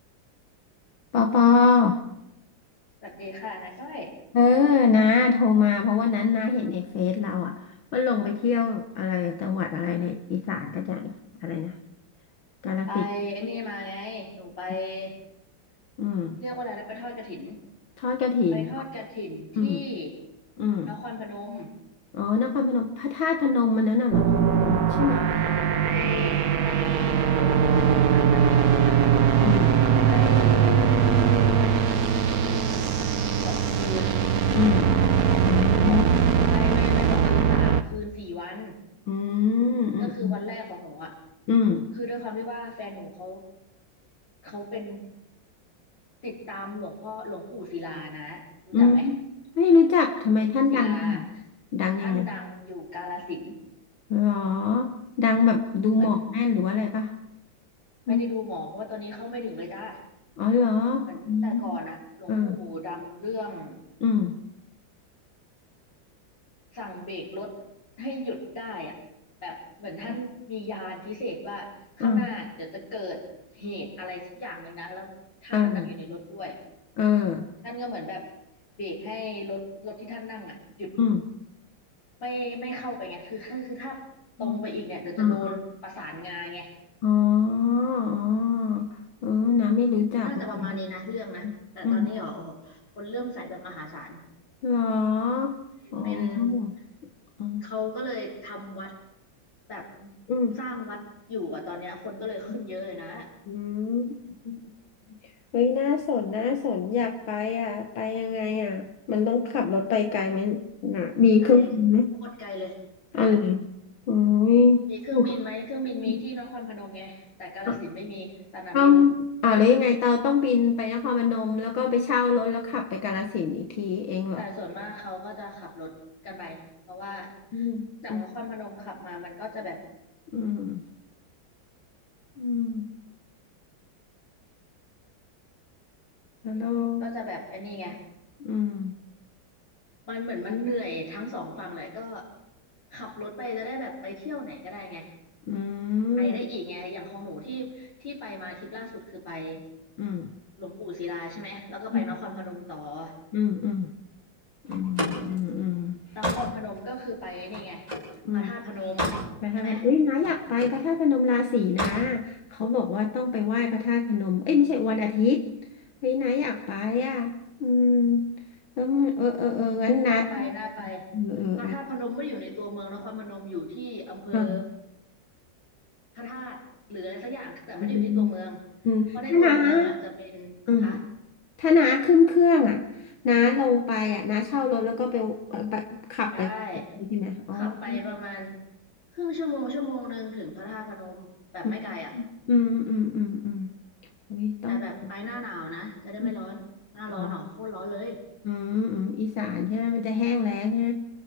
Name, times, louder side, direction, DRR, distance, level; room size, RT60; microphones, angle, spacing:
voice 1, 1.1-2.0 4.3-7.6 7.9-11.1 11.4-11.7 12.6-13.0 16.0-16.4 18.0-18.7 19.6-19.8 20.6-20.9 22.1-24.4 24.6-25.3 29.4-29.8 34.5-35.0 35.5-36.0 39.1-40.4 41.5-41.9 48.7-49.2 49.6-51.2 51.7-52.3 54.1-57.1 58.1-58.2 60.4-61.8 62.3-62.6 64.0-64.3 72.0-72.3 75.5-75.9 77.0-77.5 81.0-81.2 84.4-84.6 85.2-85.5 87.0-88.9 89.2-90.7 91.8-92.1 94.6-95.6 95.9-96.7 97.4-97.7 100.3-100.6 103.5-104.6 105.5-112.1 113.1-113.6 114.1-115.3 116.1-116.2 117.7-117.8 118.7-124.4 127.5-128.2 130.3-130.8 132.4-132.9 136.4-137.0 138.4-138.9 145.5-146.4 150.0-150.3 151.9-152.0 153.3-153.9 154.7-156.0 158.3-158.5 159.4-165.5 166.0-167.3 167.6-168.2 168.8-170.5 171.1-171.7 174.3-174.6 177.8-178.3 178.8-179.9 180.7-181.0 181.6-186.5 187.0-188.1 191.6-193.7 194.3-194.8 196.2-196.3 197.2-197.3 198.5-200.9, left 6 dB, 85° left, 5 dB, 2.2 m, -24 dB
voice 2, 3.0-4.1 12.9-15.2 16.4-17.6 18.5-20.2 20.9-21.7 25.9-29.0 30.0-30.9 32.4-33.1 33.4-34.2 35.9-36.2 36.5-38.8 40.0-41.2 41.9-43.4 44.4-45.1 46.2-49.1 50.7-51.5 52.0-53.6 56.0-56.2 58.1-60.0 61.1-63.8 66.7-67.6 68.0-69.0 69.4-71.7 72.0-73.2 73.5-75.1 75.4-76.6 77.6-78.3 78.8-81.0 82.2-84.1 84.4-86.8 90.2-91.5 91.8-94.2 96.0-96.5 97.6-99.0 99.7-100.2 100.5-103.3 111.4-111.7 112.2-112.8 113.1-113.4 114.9-118.9 124.4-126.0 126.2-127.7 128.0-129.8 137.0-138.0 140.1-142.3 142.9-145.2 146.2-149.6 150.6-153.2 156.1-157.9 158.3-159.2 159.6-159.9 170.1-171.1 171.6-174.7 176.1-176.6 176.9-178.6 179.1-181.0 186.3-186.9 187.5-188.6 189.1-191.3 191.5-192.1 194.7-196.6 196.9-198.2, left 2 dB, 65° left, -7 dB, 5.7 m, -36 dB
sound 1, 24.1-37.8, right 7 dB, 55° right, 1.4 m, -21 dB
Slam, 154.7-158.1 158.6-159.3 159.7-160.8 161.6-162.0, equal, 20° right, 6.3 m, -32 dB
29.0 x 21.5 x 4.8 m, 0.83 s
omnidirectional pair, 2.1 m